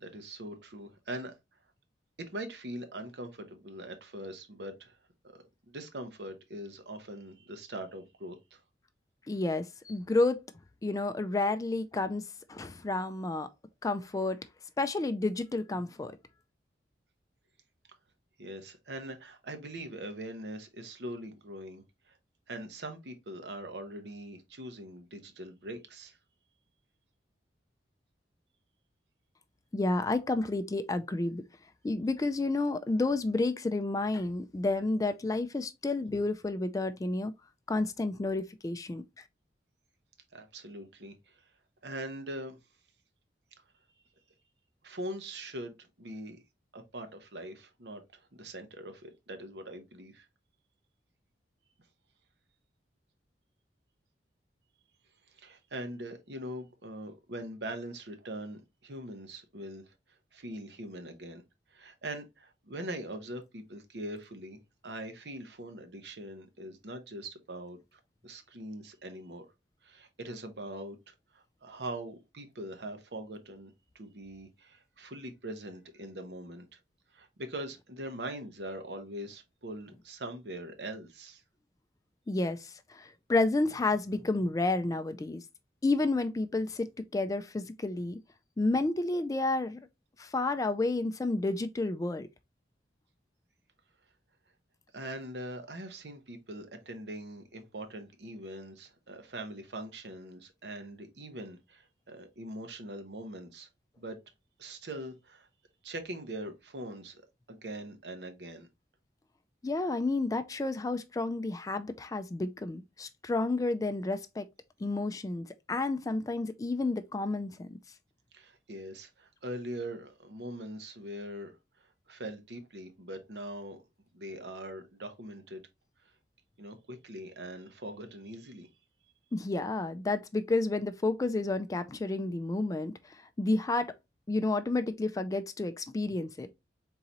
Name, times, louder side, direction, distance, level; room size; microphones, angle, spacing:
voice 1, 0.0-1.3 2.2-5.0 5.2-8.6 18.4-22.2 22.5-26.2 40.3-41.5 41.8-42.6 44.8-46.4 46.7-50.3 55.3-59.9 60.3-61.4 61.7-69.5 69.8-76.8 77.1-81.4 94.9-103.7 104.0-104.2 104.6-105.5 105.8-107.2 107.5-108.7 118.3-123.8 124.1-125.6 126.0-126.1 126.6-128.7, right 1 dB, 70° right, 0.9 m, -42 dB
voice 2, 9.3-10.4 10.8-13.5 13.8-14.4 14.8-16.2 29.7-31.4 31.8-37.3 37.7-39.0 82.3-85.4 85.8-88.2 88.6-89.8 90.2-92.3 109.6-114.5 114.8-117.7 129.3-133.9 134.3-136.5, left 2 dB, 20° left, 0.3 m, -30 dB
4.0 x 3.8 x 2.9 m
head